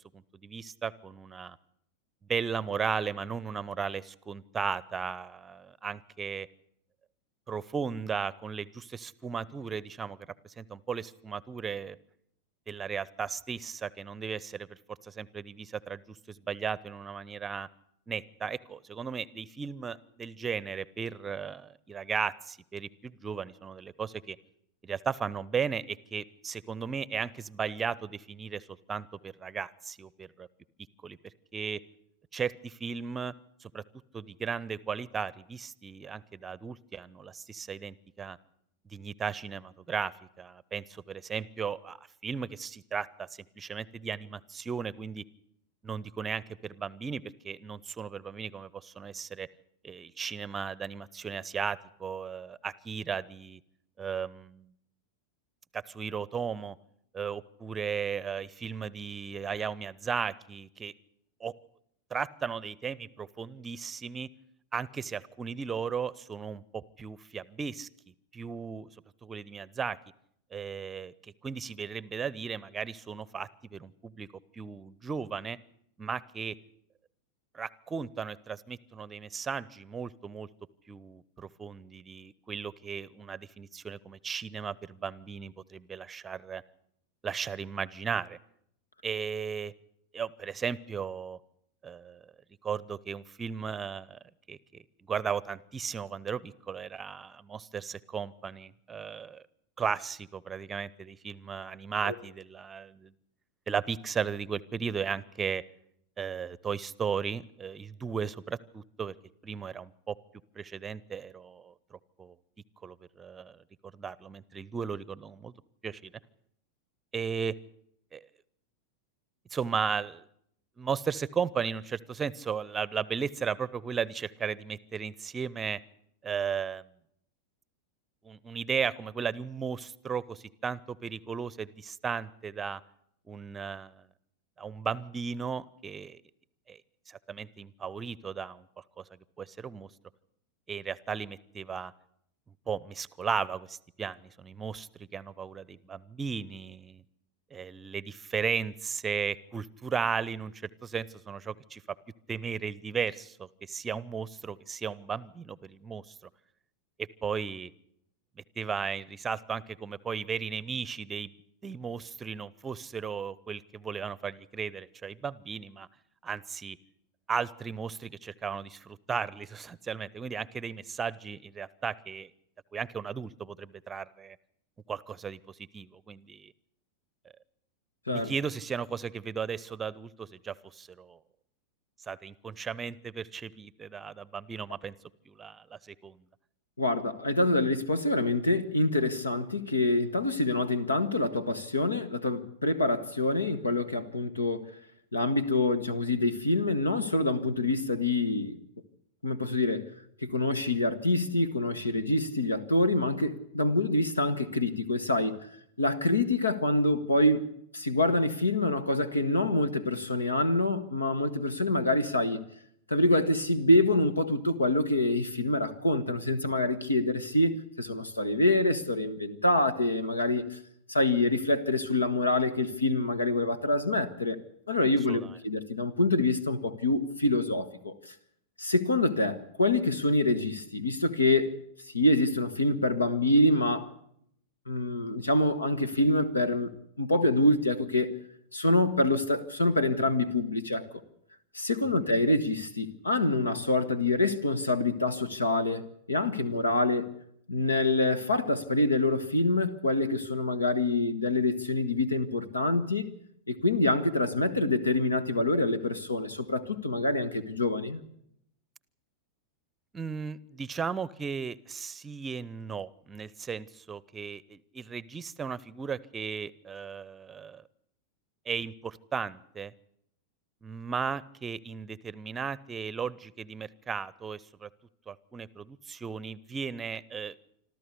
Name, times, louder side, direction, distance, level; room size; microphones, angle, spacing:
voice 1, 0.4-1.6 2.3-6.5 7.5-10.2 10.6-12.0 12.7-17.7 18.1-24.4 24.8-30.5 31.0-31.2 31.5-31.8 32.3-33.3 33.6-33.8 34.1-38.4 38.9-40.1 40.4-42.0 42.2-43.3 43.6-45.2 45.8-49.5 49.8-53.6 54.0-54.7 55.7-56.8 57.1-60.9 61.4-61.5 62.1-64.3 64.7-67.9 68.3-68.9 69.2-70.0 70.5-71.1 71.4-74.3 74.5-75.6 76.0-76.5 77.5-80.5 80.9-86.6 87.2-88.4 89.0-89.7 90.1-91.4 91.8-92.2 92.6-94.2 94.5-94.6 95.1-99.4 99.8-103.1 103.7-105.6 106.2-109.1 109.4-110.2 110.6-112.4 112.8-115.5 115.8-116.1 117.1-117.6 118.1-118.2 119.5-120.2 120.8-125.8 126.2-126.8 128.2-132.8 133.3-134.0 134.6-136.2 136.7-136.8 137.1-139.0 139.4-139.9 140.7-141.9 142.7-147.0 147.5-150.5 150.8-151.8 152.3-156.1 157.0-157.7 158.6-161.3 161.6-165.9 166.2-166.8 167.3-172.3 172.7-174.4 174.9-176.5 178.1-181.2 182.1-184.9 185.3-186.2 225.1-225.2 259.9-267.6 268.5-269.7 270.6-274.7 275.1-277.3, right 6 dB, 20° right, 0.8 m, -35 dB
voice 2, 186.8-194.7 195.1-198.6 199.2-199.9 200.2-205.4 205.8-207.5 207.7-212.4 212.9-220.6 220.9-224.4 224.7-228.1 228.6-231.5 231.9-233.9 234.7-238.1 238.5-240.9 241.5-247.1 247.5-253.0 253.5-258.0, left 2 dB, 75° left, 1.5 m, -26 dB
26.0 x 14.0 x 8.3 m
figure-of-eight pair, 90°, 0 cm